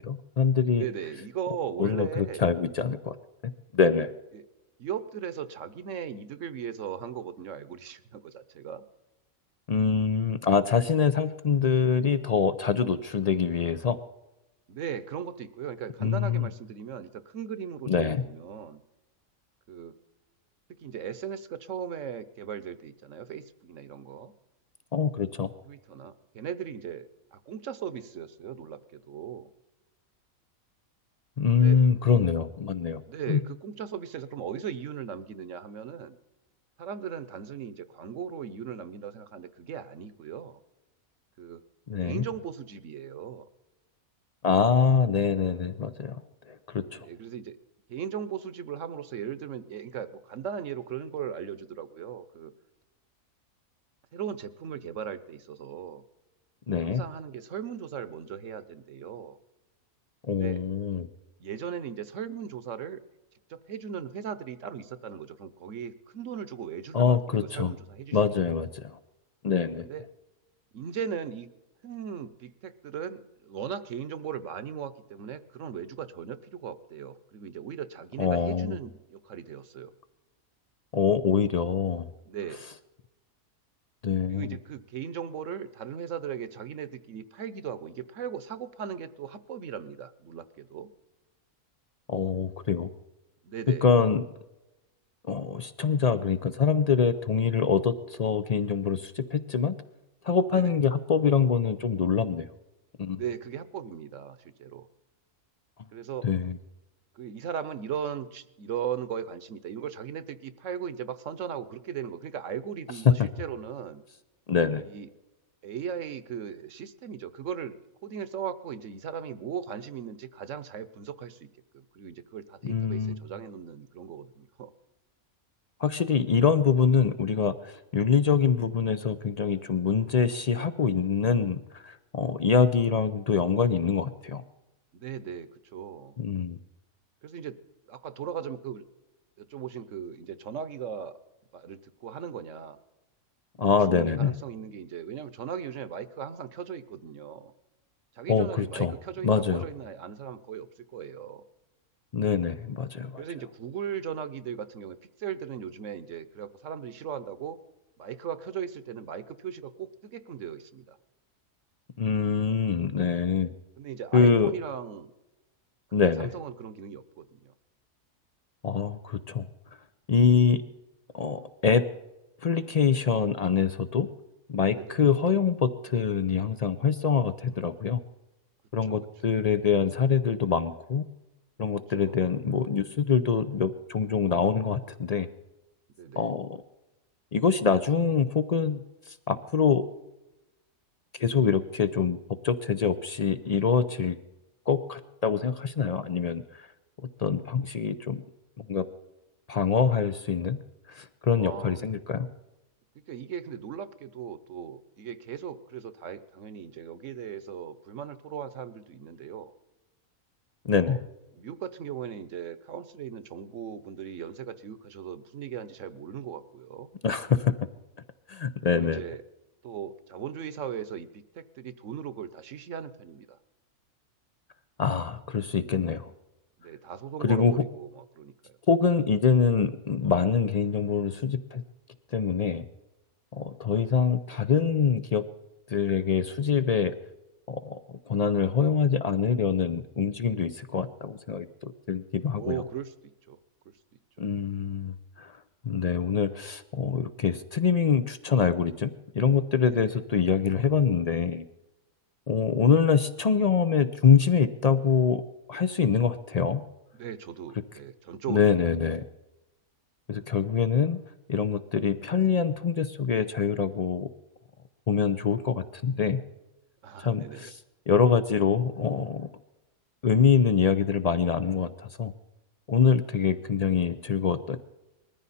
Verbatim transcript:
사람들이 네네. 이거 어 원래 그렇게 원래 알고 있지 않을 것 같은데. 네네. 이 기업들에서 자기네 이득을 위해서 한 거거든요, 알고리즘이란 거 자체가. 음. 아 자신의 상품들이 더 자주 노출되기 위해서? 네. 그런 것도 있고요. 그러니까 간단하게 음. 말씀드리면 일단 큰 그림으로 잡아 네. 보면 그 특히 인제 SNS가 처음에 개발될 때 있잖아요. 페이스북이나 이런 거. 어 그렇죠. 트위터나. 걔네들이 인제 다 공짜 서비스였어요, 놀랍게도. 근데 음 그렇네요. 맞네요. 네. 그 공짜 서비스에서 그럼 어디서 이윤을 남기느냐 하면은 사람들은 단순히 이제 광고로 이윤을 남긴다고 생각하는데 그게 아니고요. 그 네. 개인정보 수집이에요. 아 네네네. 맞아요. 네 그렇죠. 예. 그래서 이제 개인정보 수집을 함으로써 예를 들면 예 그러니까 뭐 간단한 예로 그런 걸 알려주더라고요. 그 새로운 제품을 개발할 때 있어서 항상 네. 하는 게 설문조사를 먼저 해야 된대요. 근데 오. 예전에는 인제 설문조사를 직접 해 주는 회사들이 따로 있었다는 거죠. 그럼 거기에 큰돈을 주고 왜 주냐는 어 거예요, 그렇죠. 설문조사 해 주시려면. 맞아요, 맞아요. 네네네. 근데 인제는 이 큰 빅테크들은 워낙 개인정보를 많이 모았기 때문에 그런 외주가 전혀 필요가 없대요. 그리고 이제 오히려 자기네가 해 어. 주는 역할이 되었어요. 어 오히려. 네. 그리고 이제 네. 그 개인정보를 다른 회사들에게 자기네들끼리 팔기도 하고 이게 팔고 사고 파는 게 또 합법이랍니다, 놀랍게도. 어 그래요? 네네. 그러니깐 어 시청자 그러니까 사람들의 동의를 얻어서 개인정보를 수집했지만 사고 파는 네네. 게 합법이란 거는 좀 놀랍네요. 음. 네. 그게 합법입니다, 실제로. 아 그래서 네. 그 이 사람은 이런 취 이런 거에 관심이 있다. 이런 걸 자기네들끼리 팔고 인제 막 선전하고 그렇게 되는 거예요. 그러니까 알고리즘도 실제로는 네네. 이 AI 그 시스템이죠. 그거를 코딩을 써 갖고 인제 이 사람이 뭐에 관심이 있는지 가장 잘 분석할 수 있게끔 그리고 이제 그걸 다 데이터베이스에 음. 저장해 놓는 그런 거거든요. 확실히 이런 부분은 우리가 윤리적인 부분에서 굉장히 좀 문제시하고 있는 어 이야기랑도 연관이 있는 것 같아요. 네네. 그쵸. 음. 그래서 이제 아까 돌아가자면 그 여쭤보신 그 인제 전화기가 말을 듣고 하는 거냐. 그건 아 충분히 네네네. 가능성이 있는 게 인제 왜냐하면 전화기 요즘에 마이크가 항상 켜져 있거든요. 자기 어 전화기 마이크 그렇죠. 켜져 있나 꺼져 맞아요. 있나 아는 사람은 거의 없을 거예요. 네네. 맞아요, 그래서 인제 맞아요. 구글 전화기들 같은 경우에 픽셀들은 요즘에 인제 그래 갖고 사람들이 싫어한다고 마이크가 켜져 있을 때는 마이크 표시가 꼭 뜨게끔 되어 있습니다. 음 네. 근데 이제 그 아이폰이랑 그 네네. 삼성은 그런 기능이 없거든요. 아 그렇죠. 이 어 애플리케이션 안에서도 네네. 마이크 허용 버튼이 항상 활성화가 되더라고요. 그런 그쵸, 그쵸. 것들에 대한 사례들도 많고 그런 것들에 그쵸. 대한 뭐 뉴스들도 몇 종종 나오는 것 같은데 네네. 어 이것이 나중 혹은 앞으로 계속 이렇게 좀 법적 제재 없이 이루어질 것 같다고 생각하시나요? 아니면 어떤 방식이 좀 뭔가 방어할 수 있는 그런 역할이 어. 생길까요? 그러니까 이게 근데 놀랍게도 또 이게 계속 그래서 다이 당연히 인제 여기에 대해서 불만을 토로한 사람들도 있는데요. 어 네네. 미국 같은 경우에는 인제 카운슬에 있는 정보분들이 연세가 지극하셔서 무슨 얘기하는지 잘 모르는 것 같고요. 그리고 네네. 인제 또 자본주의 사회에서 이 빅테크들이 돈으로 그걸 다 쉬쉬하는 편입니다. 아 그럴 수 있겠네요. 네. 다 소송 그리고 걸어버리고 혹 막 그러니까요. 혹은 이제는 음 많은 개인정보를 수집했기 때문에 어 더 이상 다른 기업들에게 수집의 어 권한을 허용하지 않으려는 움직임도 있을 것 같다고 생각이 또 들기도 어 하고요. 그럴 수도 있죠. 그럴 수도 있죠. 음. 네. 오늘 어 이렇게 스트리밍 추천 알고리즘 이런 것들에 네네. 대해서 또 이야기를 해 봤는데 어 오늘날 시청 경험의 중심에 있다고 할 수 있는 것 같아요. 네. 저도 그렇게 네 전적으로 동의합니다. 네네네. 그래서 결국에는 이런 것들이 편리한 통제 속의 자유라고 어 보면 좋을 것 같은데 아 참 네네. 여러 가지로 어 의미 있는 이야기들을 많이 나눈 것 같아서 오늘 되게 굉장히 즐거웠던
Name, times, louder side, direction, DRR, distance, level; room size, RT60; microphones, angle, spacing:
voice 1, 0.0-0.8 1.8-3.2 3.7-4.1 9.7-14.0 16.0-16.5 17.9-18.2 24.9-25.5 31.4-33.0 33.3-33.4 41.9-42.2 44.4-46.2 46.5-47.1 56.7-57.0 60.3-61.1 66.9-67.7 68.1-68.9 69.4-69.8 78.2-78.8 80.9-82.1 84.0-84.6 92.1-92.9 93.8-94.2 95.3-99.8 100.2-102.5 103.0-103.2 106.2-106.6 113.2-113.3 114.5-114.8 122.6-123.2 125.8-134.4 136.2-136.6 143.6-144.4 148.3-148.9 149.2-149.6 152.1-153.2 162.0-163.5 164.1-164.5 165.9-166.3 168.6-169.5 170.1-170.6 171.1-171.9 172.4-174.1 174.5-178.0 178.7-181.0 181.6-185.3 186.2-186.6 187.3-188.8 189.1-189.9 191.2-192.2 192.4-194.2 194.7-196.7 197.2-198.2 198.6-198.8 199.5-200.6 200.9-202.3 210.6-211.0 217.0-217.5 218.3-219.0 224.8-226.1 227.2-227.5 228.7-231.6 232.1-232.6 233.3-235.2 235.7-236.9 237.5-237.8 238.1-242.6 244.2-245.3 245.6-251.4 252.3-255.2 255.5-256.6 258.3-259.0 260.1-261.0 261.3-264.1 264.9-266.2 267.0-267.6 267.9-269.3 270.0-272.1 272.7-274.6, left 6 dB, 75° left, 13 dB, 0.3 m, -25 dB
voice 2, 0.7-2.5 4.3-4.4 4.8-8.8 14.7-18.8 19.7-19.9 20.8-24.3 25.6-29.5 31.6-31.8 33.1-36.2 36.8-40.6 41.4-41.6 42.0-43.4 46.9-47.6 47.9-52.5 54.1-56.0 56.8-59.4 60.3-60.6 61.4-63.0 63.5-68.2 69.8-70.0 70.7-71.5 71.8-79.9 82.3-82.6 84.3-90.9 93.4-93.9 100.5-100.7 103.1-104.9 105.9-106.3 107.1-114.0 114.8-115.1 115.6-121.5 121.7-124.7 134.9-136.1 137.2-137.6 137.9-138.8 139.4-141.2 141.5-142.8 143.6-147.5 148.1-151.4 153.2-157.6 158.0-161.0 163.8-165.1 165.9-167.5 174.7-175.0 178.9-179.3 182.0-182.2 186.0-186.3 201.4-201.8 203.1-209.5 210.8-211.0 211.3-216.9 218.6-219.2 219.6-223.4 226.6-227.9 228.1-228.5 242.4-242.9 243.3-243.4 249.7-250.0 256.9-258.7 266.8-267.5, right 8 dB, 65° right, 14 dB, 1.2 m, -38 dB
21.0 x 14.0 x 4.2 m, 1.0 s
omnidirectional pair, 1.5 m